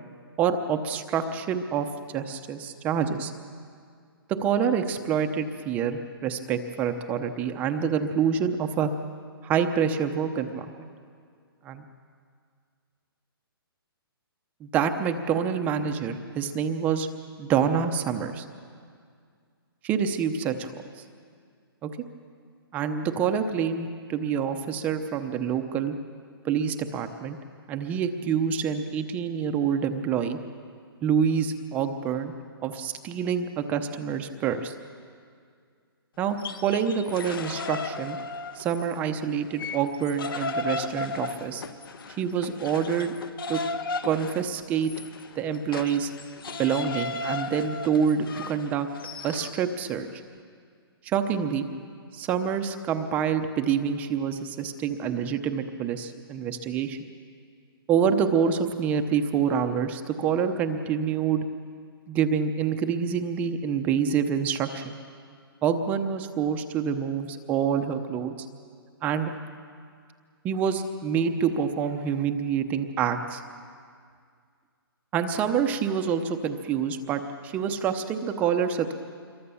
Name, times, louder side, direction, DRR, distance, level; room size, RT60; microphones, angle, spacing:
voice 1, 0.4-1.9 2.1-3.3 4.4-8.9 9.4-10.9 11.6-11.8 14.6-17.1 17.4-18.5 19.8-20.8 21.8-21.9 22.7-26.0 26.4-27.4 27.7-30.4 31.0-32.3 32.6-34.7 36.2-38.2 38.5-41.6 42.2-43.1 43.5-43.6 44.0-44.9 45.3-46.1 46.6-48.9 49.2-50.2 51.0-51.7 52.1-57.0 57.9-61.5 62.1-64.8 65.6-68.3 69.0-69.3 70.4-73.4 75.1-78.9, right 7 dB, 10° right, 7 dB, 0.7 m, -27 dB
sound 1, 36.3-39.0 39.3-49.6, left 3 dB, 65° left, 1.3 m, -35 dB
27.0 x 23.0 x 7.0 m, 2.2 s
hypercardioid pair, 165°, 13 cm